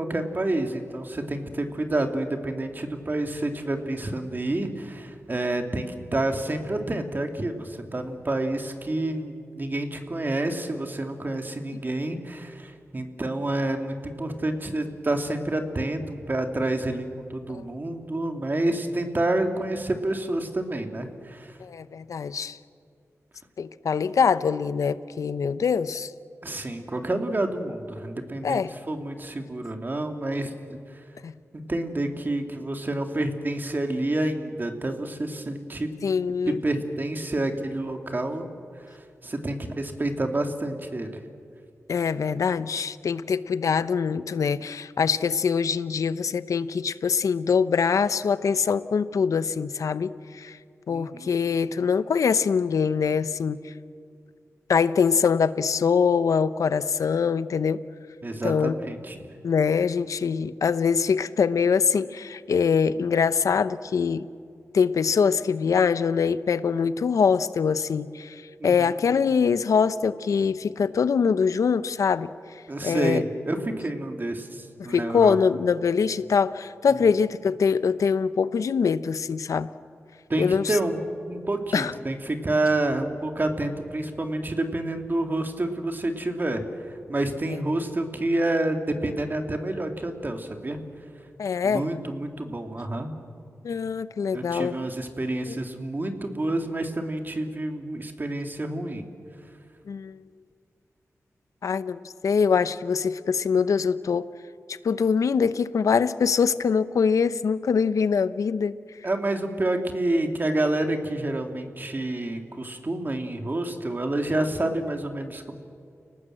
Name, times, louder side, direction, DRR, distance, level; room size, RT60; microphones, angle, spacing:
voice 1, 0.0-21.6 26.4-31.0 31.5-35.9 36.5-38.5 38.8-41.2 50.9-51.4 58.2-59.3 68.6-69.0 72.7-75.4 76.9-77.0 80.3-81.0 81.3-90.8 91.6-93.1 94.3-99.0 109.0-115.5, right 1 dB, 35° right, 4 dB, 2.6 m, -28 dB
voice 2, 21.6-22.6 23.6-26.1 28.4-28.7 31.2-31.3 36.0-36.6 41.9-50.6 50.9-53.7 54.7-57.8 58.4-58.7 59.4-64.3 64.7-72.3 72.8-73.2 74.8-79.7 80.4-80.7 81.7-81.9 91.4-91.9 93.6-94.8 95.5-95.6 99.9-100.2 101.6-104.3 104.7-108.7, left 6 dB, 80° left, 14 dB, 0.8 m, -23 dB
30.0 x 18.5 x 7.8 m, 2.3 s
cardioid pair, 65°, 5 cm